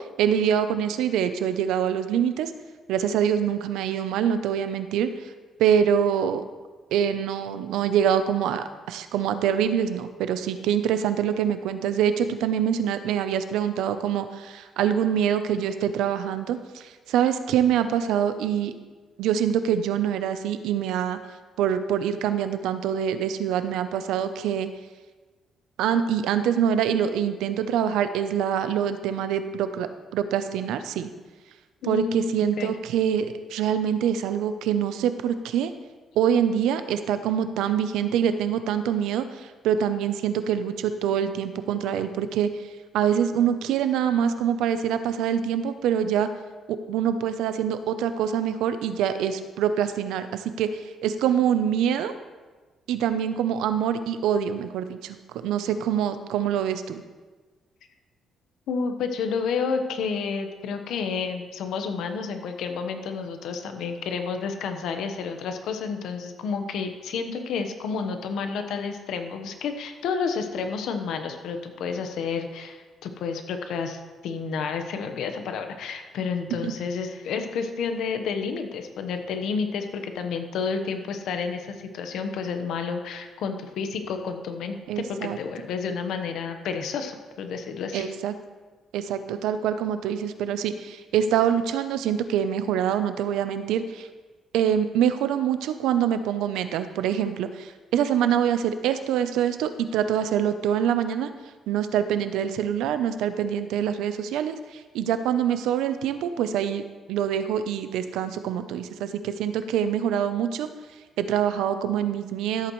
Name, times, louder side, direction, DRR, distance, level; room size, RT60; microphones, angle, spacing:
voice 1, 0.2-2.5 2.9-5.3 5.6-6.4 6.9-18.7 19.2-21.2 21.6-24.7 25.8-31.1 31.8-35.7 36.2-42.7 42.9-46.3 46.7-52.1 52.9-55.2 55.4-57.0 76.6-76.7 84.9-85.4 87.9-88.3 88.9-94.1 94.5-101.3 101.7-106.8 107.1-110.7 111.2-112.7, right 9 dB, 90° right, 10 dB, 0.6 m, -25 dB
voice 2, 31.8-32.7 58.7-88.1, left 5 dB, 80° left, 6 dB, 1.1 m, -30 dB
13.5 x 8.4 x 3.2 m, 1.3 s
cardioid pair, 90°, 0 cm